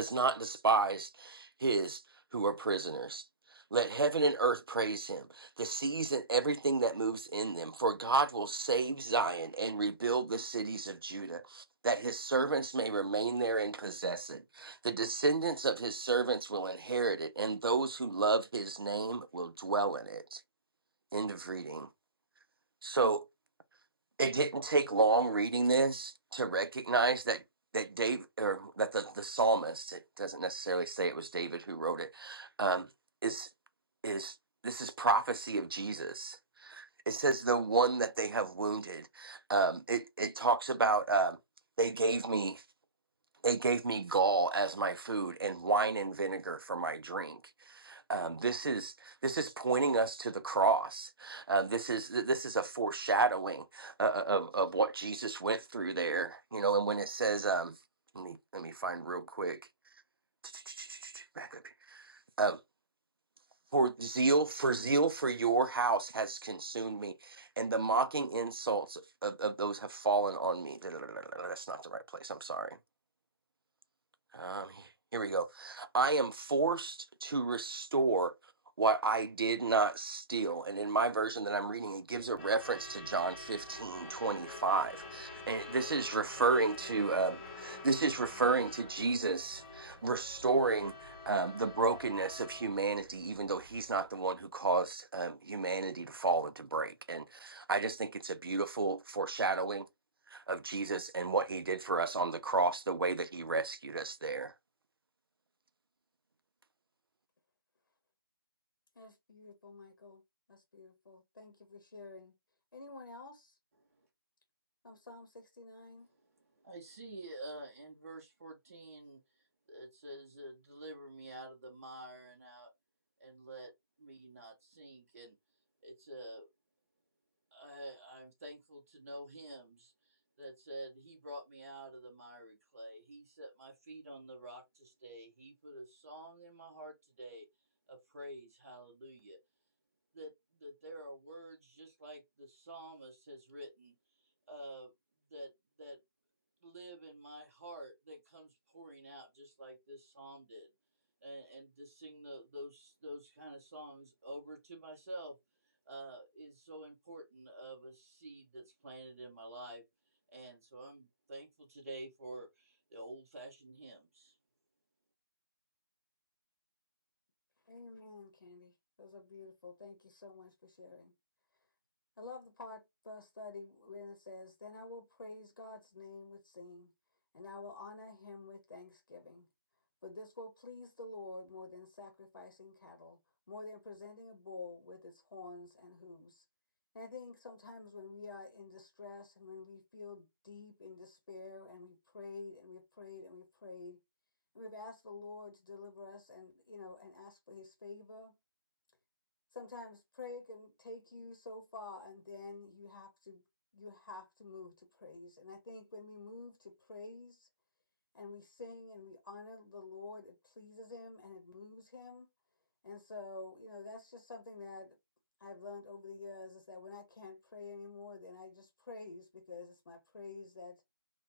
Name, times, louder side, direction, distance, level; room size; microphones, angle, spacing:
voice 1, 0.0-2.0 2.3-3.2 3.7-20.4 21.1-21.9 22.8-23.2 24.2-27.4 27.7-32.9 33.2-33.5 34.0-34.3 34.6-36.4 36.6-41.4 41.8-42.6 43.4-47.4 47.8-57.7 58.2-59.6 60.5-61.6 62.4-62.6 63.7-72.8 74.3-74.8 75.1-78.3 78.8-90.9 91.3-99.9 100.5-104.5, right 3 dB, 70° right, 0.5 m, -31 dB
Truck / Alarm, 82.1-94.1, left 3 dB, 10° left, 1.2 m, -48 dB
voice 2, 108.9-110.2 110.5-112.3 112.7-113.6 114.8-116.1 167.7-168.7 169.0-171.1 172.2-176.9 177.3-179.5 180.0-183.2 183.5-186.4 186.9-194.0 194.5-198.4 199.5-203.4 203.7-207.5 208.1-212.3 212.8-215.0 215.4-220.8, left 3 dB, 60° left, 0.9 m, -49 dB
voice 3, 116.2-119.2 119.7-122.7 123.2-123.7 124.0-125.4 125.8-126.5 127.5-137.5 137.9-139.4 140.1-143.9 144.5-144.9 145.3-145.5 145.8-146.0 146.6-150.7 151.2-155.4 155.9-159.8 160.3-164.4, right 1 dB, 40° right, 1.1 m, -49 dB
3.8 x 2.3 x 2.7 m
figure-of-eight pair, 160°, 13 cm